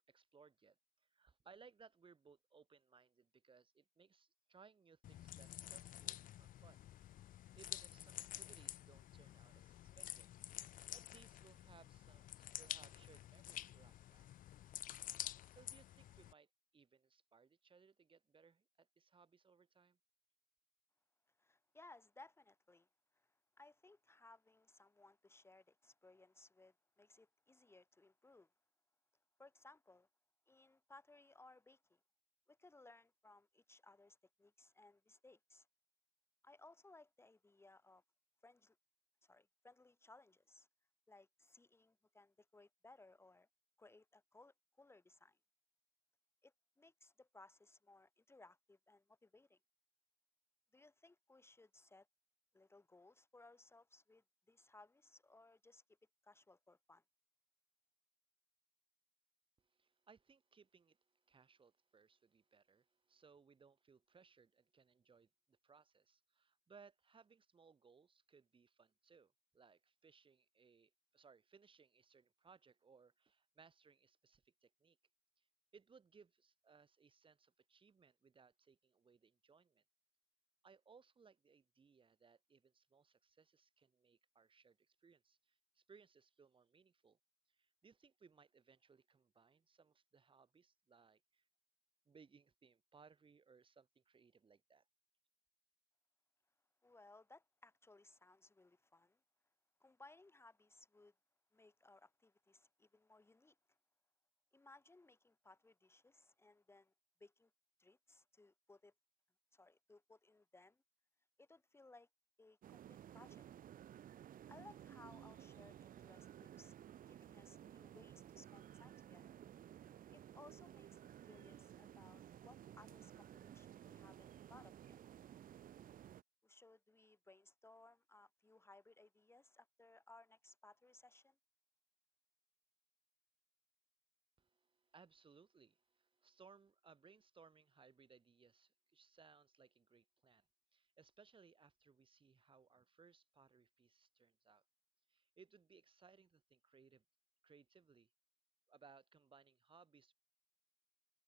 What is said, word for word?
explored yet. I like that we're both open minded because it makes trying new things less stressful and more fun. Even if some activities don't turn out as expected, at least we'll have some we'll have shared memories to laugh about. So do you think we might even inspire each other to get better at these hobbies over time? Yes, definitely. I think having someone to share the experience with makes it easier to improve. For example, in pottery or baking, we could learn from each other's techniques and mistakes. I also like the idea of friendly, sorry, friendly challenges, like seeing who can decorate better or create a col- cooler design. It makes the process more interactive and motivating. Do you think we should set little goals for ourselves with these hobbies or just keep it casual for fun? I think keeping it casual at first would be better, so we don't feel pressured and can enjoy the process. But having small goals could be fun too, like fishing a sorry, finishing a certain project or mastering a specific technique. It would give s- us a sense of achievement without taking away the enjoyment. I also like the idea that even small successes can make our shared experience experiences feel more meaningful. Do you think we might eventually combine some of the hobbies like baking themed pottery or something creative like that? Well, that actually sounds really fun. Combining hobbies would make our activities even more unique. Imagine making pottery dishes and then baking treats to put it sorry, to put in them. It would feel like a complete project. I like how our shared interest keeps giving us new ways to spend time together. It also makes me curious about what others combination we haven't thought of yet. Should we brainstorm a few hybrid ideas after our next pottery session? Absolutely. Storm uh, brainstorming hybrid ideas sounds like a great plan, especially after we see how our first pottery piece turns out. It would be exciting to think creative creatively about combining hobbies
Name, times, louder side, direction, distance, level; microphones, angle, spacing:
voice 1, 0.1-6.8 7.2-10.3 10.9-14.3 15.5-16.5 16.7-20.0 59.6-75.0 75.4-75.5 75.7-79.8 80.6-87.2 87.5-91.5 92.1-94.8 134.4-144.6 145.1-147.0 147.4-148.1 148.7-150.1, right 5 dB, 30° right, 4.3 m, -67 dB
sound 1, 5.0-16.3, left 12 dB, 55° left, 0.5 m, -50 dB
voice 2, 21.4-28.5 29.4-30.1 30.5-32.0 32.5-35.7 36.4-38.0 38.4-38.8 39.2-40.7 41.1-43.5 43.8-45.4 46.4-49.6 50.7-52.1 52.5-55.8 56.2-57.0 96.8-99.2 99.8-101.2 101.5-103.8 104.5-106.9 107.2-107.5 107.8-108.9 109.5-110.8 111.4-112.1 112.4-113.5 114.5-116.8 117.1-119.4 120.1-125.0 126.4-131.4, left 2 dB, 15° left, 2.2 m, -64 dB
sound 2, 112.6-126.2, right 11 dB, 55° right, 1.7 m, -56 dB
cardioid pair, 110°, 17 cm